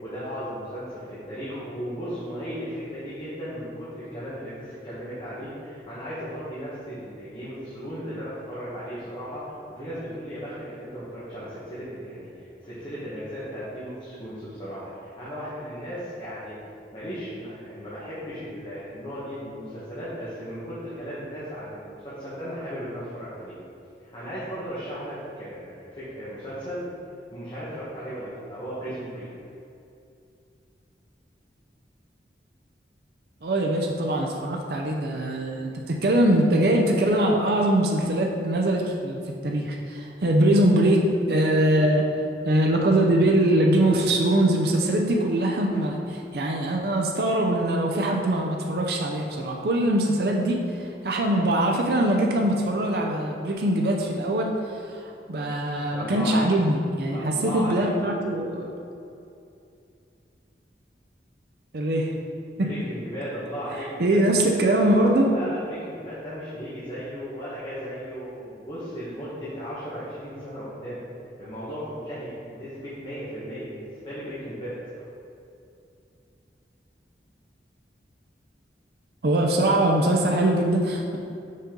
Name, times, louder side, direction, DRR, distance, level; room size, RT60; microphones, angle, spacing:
voice 1, 0.0-16.5 16.9-23.5 24.0-26.8 27.3-29.3 55.9-56.4 57.1-57.9 62.5-64.2 65.3-65.6 65.8-71.0 71.4-75.1, equal, 25° left, -10 dB, 1.2 m, -36 dB
voice 2, 33.4-42.1 42.4-54.5 54.9-58.7 61.7-62.1 64.0-65.3 79.2-81.2, right 1 dB, 60° right, 0 dB, 0.5 m, -22 dB
5.3 x 5.2 x 3.8 m, 2.6 s
head